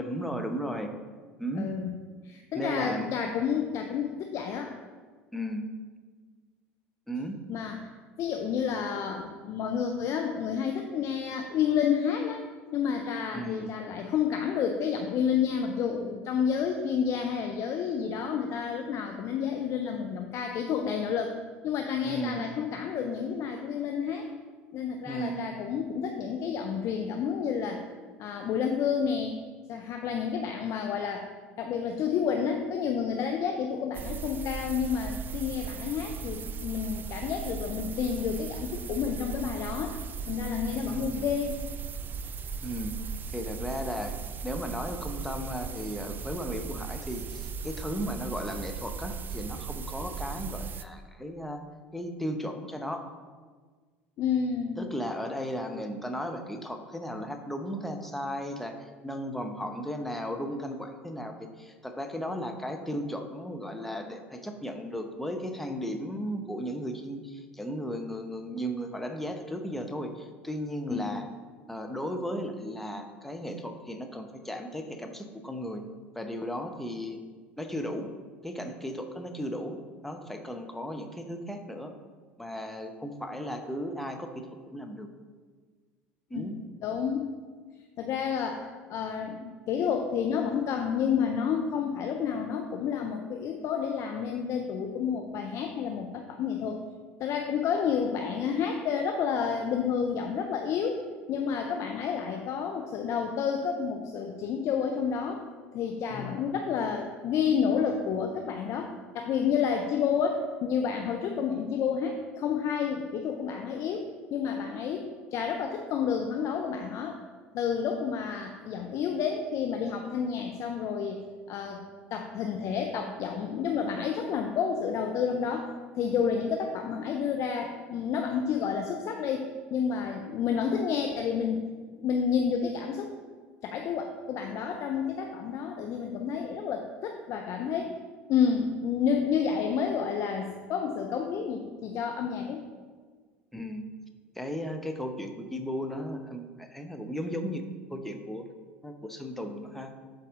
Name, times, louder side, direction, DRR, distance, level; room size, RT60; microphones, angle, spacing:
voice 1, 0.1-0.9 1.4-1.7 2.5-3.1 5.3-5.7 7.1-7.4 13.3-13.7 22.0-22.5 25.1-25.5 40.9-41.2 42.6-42.9 43.3-51.6 51.9-53.1 54.8-58.8 59.0-71.3 71.7-75.8 76.1-77.2 77.6-78.1 78.4-79.8 80.0-81.9 82.4-84.5 84.7-85.1 86.3-86.5 106.1-106.4 143.5-143.8 144.4-147.6 147.9-148.4 148.8-149.9, equal, 5° left, 4 dB, 0.7 m, -35 dB
voice 2, 1.5-2.0 2.2-4.7 7.5-7.9 8.2-12.4 12.7-21.3 21.6-24.3 24.7-27.8 28.2-29.4 29.7-31.3 31.6-40.0 40.3-41.6 54.2-54.9 70.9-71.1 86.3-86.5 86.8-87.3 88.0-96.8 97.2-101.0 101.3-105.5 105.7-117.2 117.5-121.2 121.5-125.7 125.9-131.6 132.0-133.1 133.6-137.9 138.3-142.6, left 7 dB, 45° left, 4 dB, 0.5 m, -30 dB
sound 1, 33.9-50.8, right 5 dB, 30° right, 0.4 m, -37 dB
7.7 x 4.1 x 3.6 m, 1.5 s
figure-of-eight pair, 70°, 7 cm